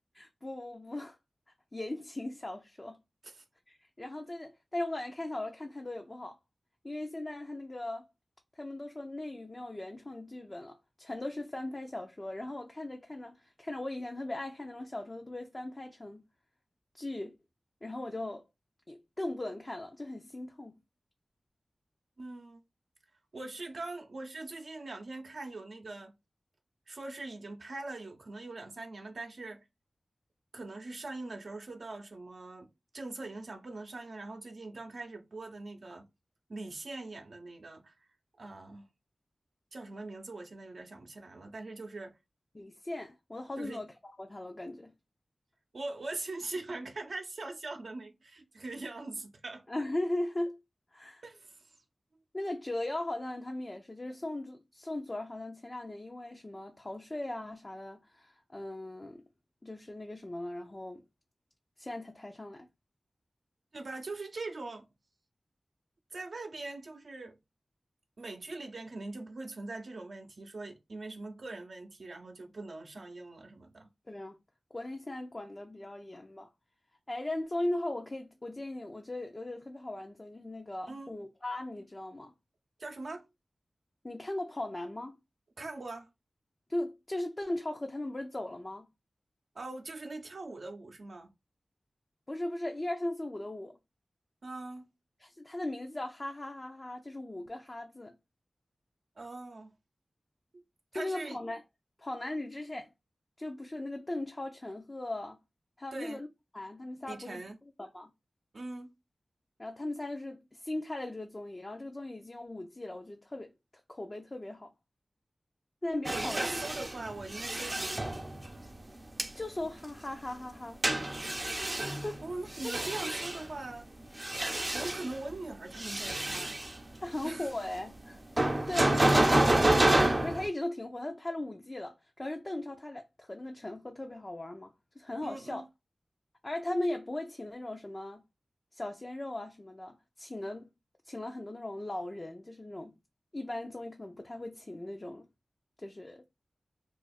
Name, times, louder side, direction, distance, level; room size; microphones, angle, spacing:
voice 1, 0.1-1.2 1.7-3.0 3.7-6.4 6.8-8.1 8.5-16.2 16.9-17.4 17.8-18.4 18.9-20.8 42.5-44.9 49.7-50.6 50.9-51.2 52.3-59.2 59.6-61.0 61.8-62.7 74.1-74.4 74.7-76.5 77.1-82.3 84.0-85.2 86.7-88.9 92.3-93.8 95.2-98.2 100.9-101.6 102.0-102.9 103.4-105.4 105.8-106.3 106.5-107.4 107.8-108.1 109.6-113.5 113.9-114.7 115.8-116.5 119.4-121.1 122.0-122.2 122.6-122.7 127.0-128.2 128.7-135.7 136.4-138.2 138.7-140.7 141.1-142.9 143.3-145.3 145.8-146.2, left 1 dB, 35° left, 0.5 m, -38 dB
voice 2, 22.2-22.6 23.3-26.1 26.9-29.6 30.5-32.7 32.9-36.1 36.5-37.9 38.4-38.9 39.7-42.2 43.6-43.8 45.7-49.6 51.2-51.6 63.7-64.8 66.1-67.4 68.2-73.9 80.9-81.1 82.8-83.3 85.6-86.1 89.5-91.3 94.4-94.9 99.2-99.7 100.5-100.6 100.9-101.4 105.9-106.2 107.0-107.6 108.5-108.9 116.1-118.2 122.2-123.9 124.7-126.6 127.2-127.5 135.2-135.6, right 2 dB, 75° right, 0.6 m, -42 dB
sound 1, 116.0-118.7 119.2-119.3 120.8-123.4 124.0-125.3 125.7-126.7 128.4-130.5, right 1 dB, 30° right, 0.5 m, -28 dB
2.4 x 2.3 x 4.0 m
cardioid pair, 45°, 0 cm